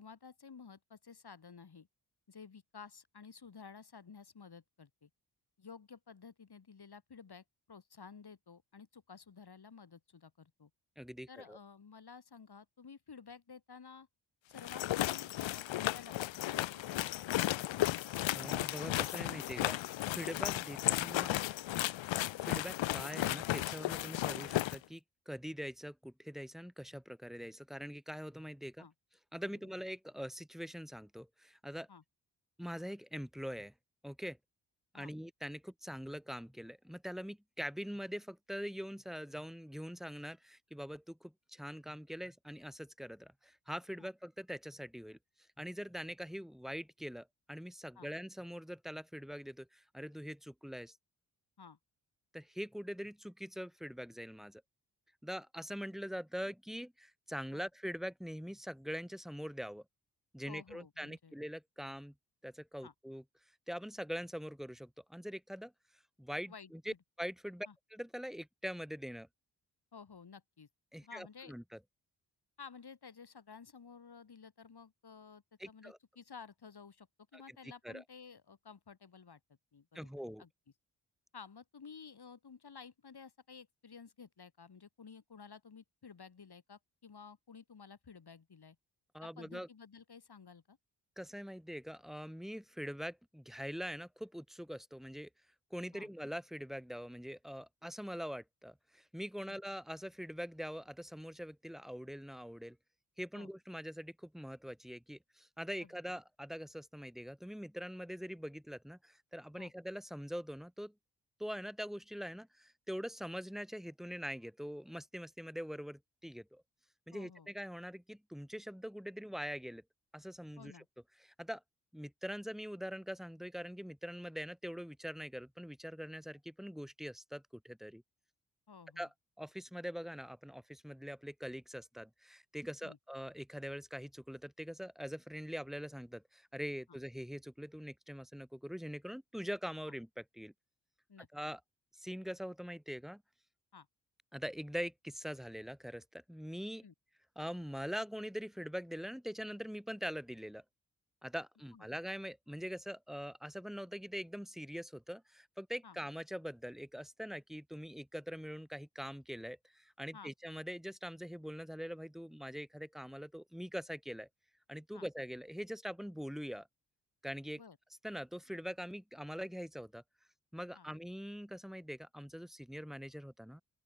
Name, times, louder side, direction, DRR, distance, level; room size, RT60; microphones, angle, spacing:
voice 1, 0.0-1.9 2.3-5.1 5.6-10.7 11.3-14.1 14.5-17.7 28.8-28.9 29.4-29.6 31.9-32.0 34.9-35.1 44.0-44.1 48.0-48.1 51.6-51.8 57.5-57.7 60.5-61.3 62.8-62.9 66.5-67.0 67.7-67.8 69.9-70.7 71.0-71.5 72.6-79.4 79.7-80.5 81.3-88.8 89.2-90.8 95.9-96.1 99.5-99.6 103.3-103.5 105.8-105.9 109.6-109.7 117.1-117.5 120.6-120.9 128.7-129.1 132.8-133.0 136.9-137.0 141.1-141.3 143.7-143.9 146.8-146.9 151.7-151.9 155.8-156.0 160.1-160.3 164.9-165.1 167.5-167.8 170.7-170.9, left 5 dB, 60° left, 7.1 m, -54 dB
voice 2, 11.0-11.6 18.3-19.8 20.1-21.4 22.4-28.9 29.3-31.9 32.6-33.7 34.0-34.4 34.9-45.2 45.6-51.0 52.3-54.6 55.2-59.8 60.3-62.1 62.4-63.2 63.7-65.7 66.2-69.3 70.9-71.8 75.6-76.0 77.3-78.0 79.9-80.4 89.1-89.7 91.2-95.3 95.7-102.8 103.2-110.9 111.4-116.6 117.1-119.8 120.1-120.7 121.2-121.6 121.9-128.0 129.0-129.1 129.4-140.5 141.3-141.6 141.9-143.2 144.3-146.8 147.4-150.6 151.2-164.3 164.7-166.7 167.2-167.6 168.0-170.0 170.5-173.6, equal, ahead, 5.6 m, -43 dB
sound 1, 14.6-24.8, left 15 dB, 85° left, 0.8 m, -34 dB
open air
supercardioid pair, 40°, 44 cm